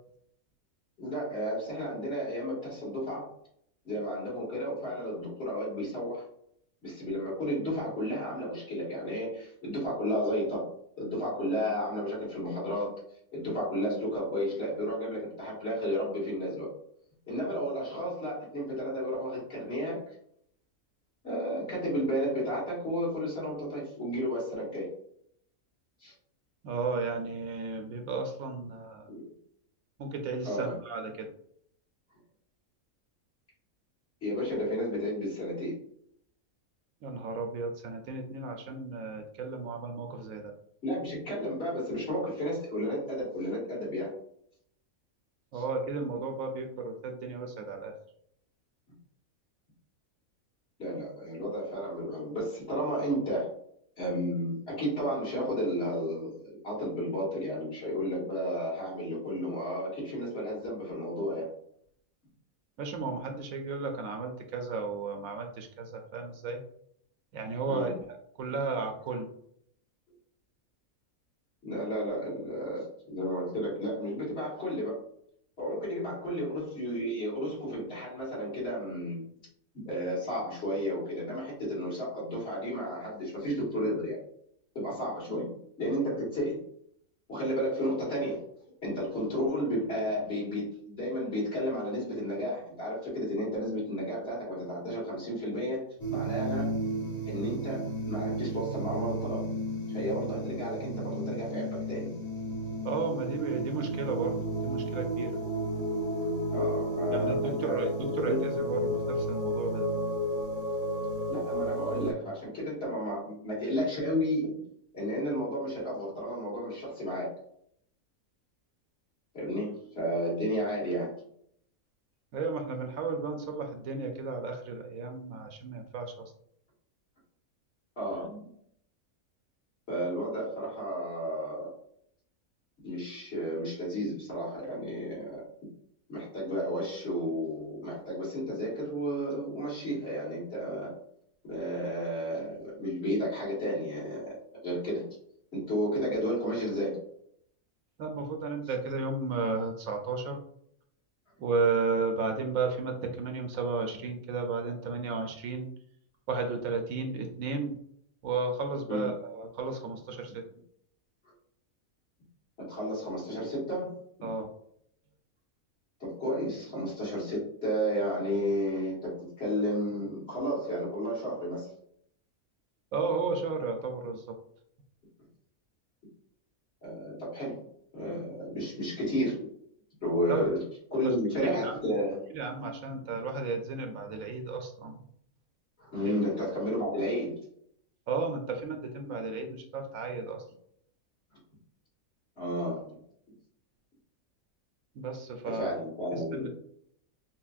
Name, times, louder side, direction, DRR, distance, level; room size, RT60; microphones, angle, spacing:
voice 1, 1.0-3.3 3.9-6.2 6.8-10.7 11.0-13.0 13.3-16.7 17.3-20.0 21.2-24.9 26.0-26.1 29.1-29.2 30.4-30.7 34.2-35.8 40.8-44.1 45.5-45.6 50.8-53.5 54.0-61.5 67.6-67.9 71.6-75.0 75.6-79.2 79.7-84.2 84.8-86.6 87.3-88.4 88.8-96.8 97.3-99.5 99.9-102.1 106.2-108.4 111.3-114.6 114.9-117.3 119.3-121.2 128.0-128.5 129.9-131.7 132.8-135.4 136.1-140.9 141.4-144.4 144.6-145.0 145.5-147.0 158.9-159.1 162.6-163.9 164.2-164.3 166.0-171.7 176.8-177.6 177.9-179.4 180.0-180.6 180.9-182.2 185.8-187.4 192.4-193.0 195.4-196.5, equal, 45° left, -5 dB, 1.8 m, -32 dB
voice 2, 26.6-29.1 30.0-31.3 37.0-40.4 45.5-47.9 62.8-66.6 67.3-67.9 68.4-69.3 102.8-105.3 107.1-108.8 109.1-109.8 122.3-126.1 148.0-150.4 151.4-155.7 156.3-157.8 158.2-160.3 164.2-164.5 172.9-174.3 180.3-180.5 181.4-181.9 182.3-185.0 186.0-186.1 188.1-190.4 195.0-195.7 196.3-196.5, right 4 dB, 75° right, 4 dB, 1.0 m, -33 dB
sound 1, 96.0-112.1, equal, 20° left, 0.7 m, -32 dB
5.5 x 2.0 x 2.4 m, 0.67 s
omnidirectional pair, 1.5 m